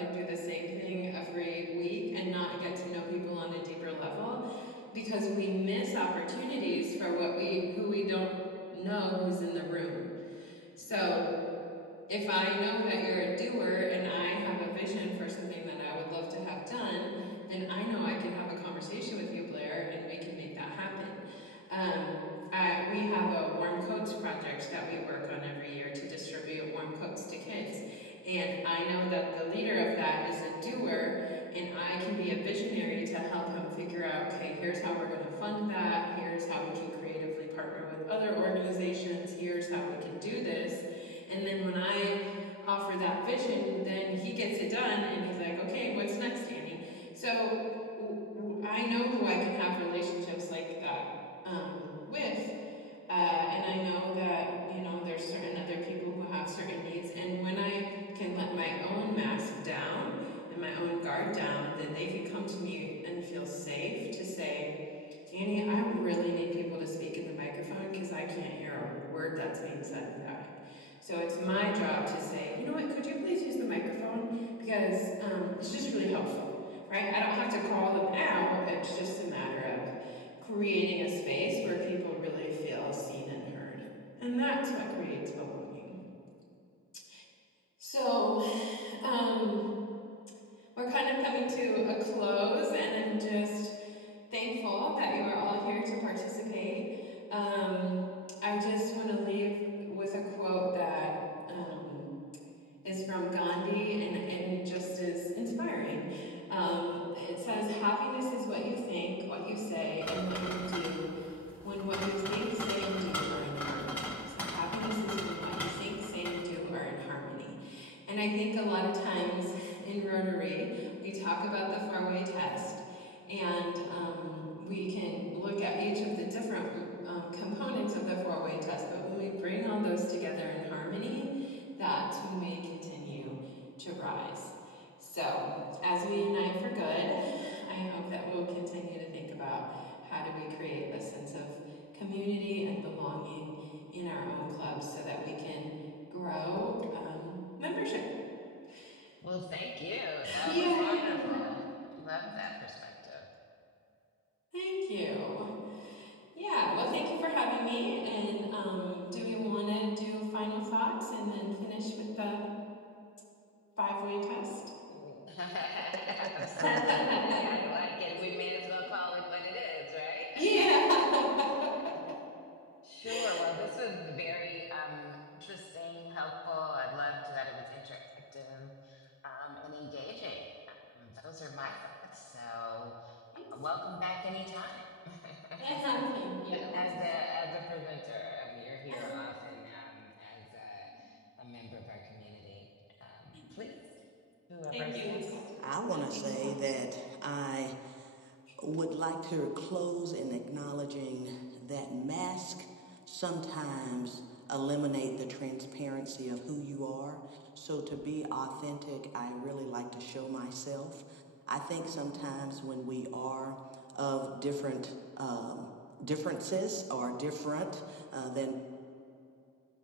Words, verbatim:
do the same thing every week and not get to know people on a deeper level, because we miss opportunities for what we who we don't know who's in the room. So if I know that you're a doer and I have a vision for something that I would love to have done, then I know I can have a conversation with you, Blair, and we can make that happen. Um, I, we have a warm coats project that we work on every year to distribute warm coats to kids. And I know that the leader of that is a doer, and I can be a visionary to help him figure out, okay, here's how we're going to fund that, here's how we can creatively partner with other organizations, here's how we can do this. And then when I offer that vision, then he gets it done, and he's like, okay, what's next, Annie? So I know who I can have relationships like that um, with, uh, and I know that, you know, there's certain other people who have certain needs, and when I can let my own mask down and my own guard down, then they can come to me and feel safe to say, Annie, I really need people to speak in the microphone because I can't hear a word that's being said without it. So it's my job to say, you know what, could you please use the microphone? Because um, it's just really helpful, right? I don't have to call them out, it's just a matter of creating a space where people really feel seen and heard. And that's what creates belonging. So, um, we're kind of coming to a close, and I'm just thankful that you are all here to participate. Um, I just want to leave with a quote that um, is from Gandhi, and, and just is inspiring. Um, it says, happiness is what you think, what you say, and what you do, when what you think, say, and do are in harmony. So happiness is when what you think, say, and do are in harmony. And I think a lot of times in Rotary, we talk about the four-way test, and um, we can look at each of the different um, components of the four-way test, but when we bring all those together in harmony, that's when we continue to rise. So, as we unite for good, I hope that we'll continue to think about how do we create a sense of community and belonging in our own clubs so that we can grow um, membership. Well, thank you. That was yeah. wonderful. Love that perspective. Thank you. Yeah, well, thank you for having me. And um, do we want to do final thoughts and then finish with the five-way test? I like it. We may as well call it what it is, right? Yeah. Sure. Well, this was very um, interesting, helpful. I loved that it was interactive um, and engaging. Um, those are my thoughts. So, welcome back anytime. Thank you. As a as a presenter, um, you're here often um, as a, a member of our community. Um, please. Thank you. I want to say that I would like to close in acknowledging that masks sometimes eliminate the transparency of who you are. So to be authentic, I really like to show myself. I think sometimes when we are of different um, differences or different, uh, then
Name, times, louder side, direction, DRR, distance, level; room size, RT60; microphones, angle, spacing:
voice 1, 0.0-8.3 8.7-10.1 10.3-10.6 10.9-11.3 12.1-22.2 22.5-47.6 48.0-51.1 51.4-52.5 52.8-64.7 65.3-83.8 84.2-86.0 87.1-87.2 87.8-89.6 90.8-98.1 98.4-101.1 101.5-102.1 102.8-111.2 111.6-133.4 133.8-134.4 134.7-134.9 135.1-135.6 135.8-141.5 141.9-145.8 146.1-148.0 148.7-149.1 150.2-151.4 154.5-162.4 163.8-164.5 166.6-167.5 168.1-168.5 170.4-172.0 173.0-173.5 183.3-183.5 185.6-186.8 188.9-189.1 190.8-190.9 193.3-193.5 194.7-195.5 195.9-196.5 211.8-212.2, left 1 dB, 70° left, -3 dB, 2.6 m, -34 dB
sound 1, 110.0-116.4, left 1 dB, 10° left, 0.9 m, -40 dB
voice 2, 149.2-151.6 152.0-153.3 164.9-166.3 166.6-170.7 170.9-171.0 172.8-178.0 178.3-180.5 180.9-183.2 183.5-186.0 186.5-192.7 193.0-193.8 194.5-195.4, left 3 dB, 55° left, 2 dB, 0.6 m, -39 dB
voice 3, 195.6-198.3 198.6-204.2 204.5-213.6 213.9-215.7 216.0-218.5, right 3 dB, 50° right, 6 dB, 0.6 m, -37 dB
14.0 x 6.7 x 3.7 m, 2.5 s
head